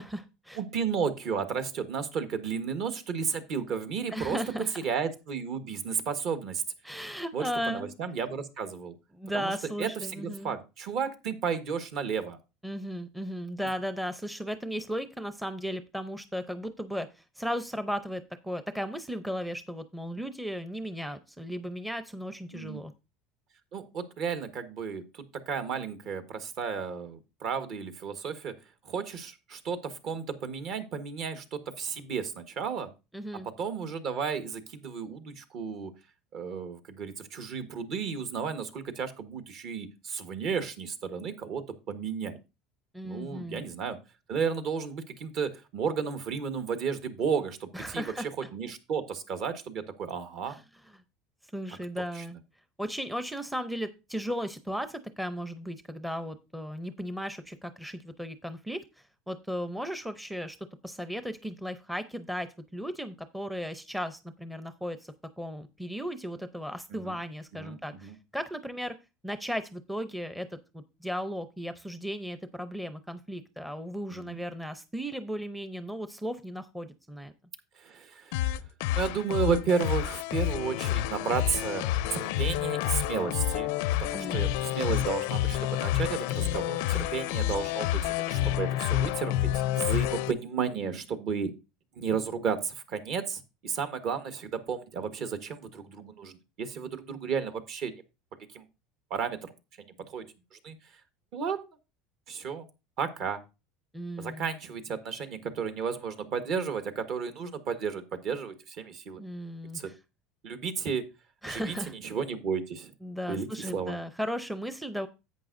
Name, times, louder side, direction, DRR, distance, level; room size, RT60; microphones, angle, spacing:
voice 1, 0.0-0.6 4.1-4.7 6.8-7.9 9.1-10.6 12.6-22.9 33.1-33.5 42.9-43.6 47.7-48.3 50.5-50.6 51.5-52.4 52.8-58.8 59.3-60.6 60.8-69.0 69.2-77.3 84.1-84.4 103.9-104.5 109.2-109.9 111.4-111.9 113.0-115.1, equal, 5° right, 10 dB, 0.6 m, -36 dB
voice 2, 0.6-4.4 4.8-6.6 7.3-8.9 9.3-9.5 9.8-12.4 22.5-22.8 23.7-28.6 28.8-32.9 33.6-35.9 36.3-42.4 43.0-44.0 44.3-50.6 52.1-52.2 67.0-67.2 67.5-68.1 74.1-74.4 77.8-78.6 79.0-83.7 84.0-91.5 91.9-97.9 98.4-98.6 99.1-99.5 99.8-100.8 101.3-101.6 102.3-102.7 103.0-103.4 104.2-109.2 109.7-109.9 110.4-111.1 111.5-112.9 113.3-114.0, right 6 dB, 50° right, 9 dB, 1.4 m, -33 dB
sound 1, 78.3-90.3, left 13 dB, 80° left, 0.5 m, -29 dB
11.0 x 8.5 x 2.6 m, 0.27 s
supercardioid pair, 140°, 0 cm